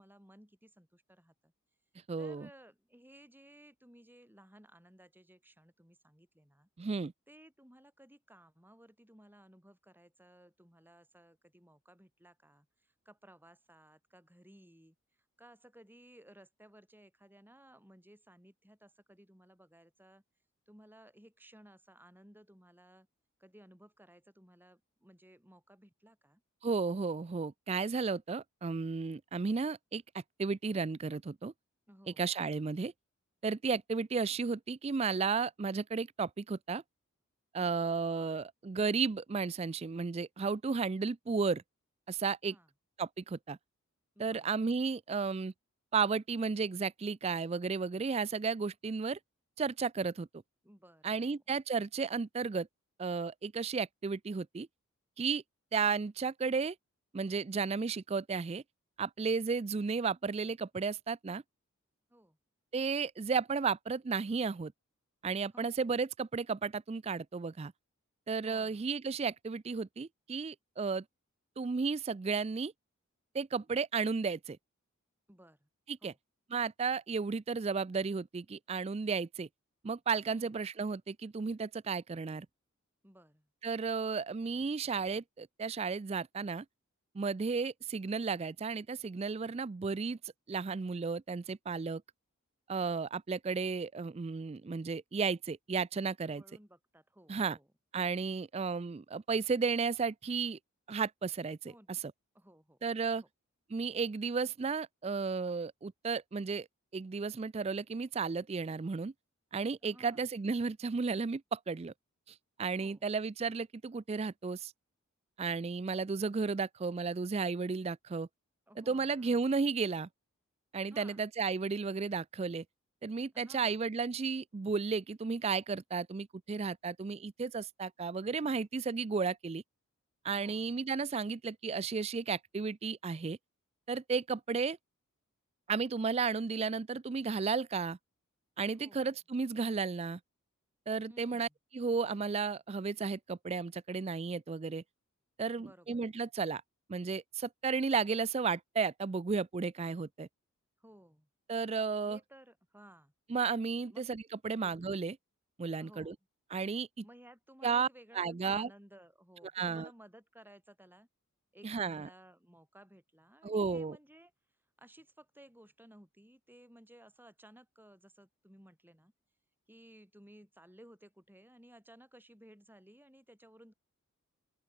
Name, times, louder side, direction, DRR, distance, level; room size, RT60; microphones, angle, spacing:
voice 1, 0.0-1.5 2.2-6.7 7.3-15.0 15.4-20.2 20.7-23.1 23.4-26.4 31.9-32.3 42.4-42.7 44.2-44.5 50.6-51.4 62.1-62.4 65.5-65.7 68.4-68.8 75.3-75.7 76.0-76.2 80.3-80.6 83.0-83.5 96.3-97.7 101.7-102.0 102.3-102.8 103.2-103.3 109.8-110.2 112.8-113.0 118.7-119.5 120.9-121.2 123.3-123.8 130.3-130.8 138.7-139.2 141.1-141.5 145.6-146.1 150.8-151.3 152.1-153.1 153.9-154.0 154.5-154.7 155.8-156.2 157.0-161.1 161.5-164.3 164.8-169.1 169.7-173.7, right 1 dB, 10° right, 5.4 m, -58 dB
voice 2, 2.1-2.5 6.8-7.1 26.6-31.5 32.1-32.9 33.4-36.8 37.5-41.6 42.1-42.6 43.0-43.6 44.2-45.5 45.9-49.2 49.6-50.3 51.0-52.7 53.0-54.7 55.2-55.4 55.7-56.8 57.1-58.6 59.0-61.4 62.7-64.7 65.2-67.7 68.3-71.0 71.6-72.7 73.3-74.6 75.9-76.1 76.5-79.5 79.8-82.5 83.6-86.6 87.1-90.2 90.5-92.0 92.7-96.4 97.3-97.6 97.9-100.6 100.9-102.0 102.8-103.2 103.7-106.7 106.9-109.1 109.5-111.9 112.6-114.7 115.4-118.3 118.8-120.1 120.7-122.6 123.0-129.6 130.2-133.4 133.9-134.8 135.7-138.0 138.6-140.2 140.9-141.5 141.7-144.8 145.4-146.6 146.9-150.3 151.5-152.2 153.3-155.1 155.6-156.1 156.5-156.9 157.6-157.9 158.2-158.7 159.5-159.9 161.6-162.1 163.4-164.0, right 5 dB, 30° right, 0.3 m, -33 dB
open air
head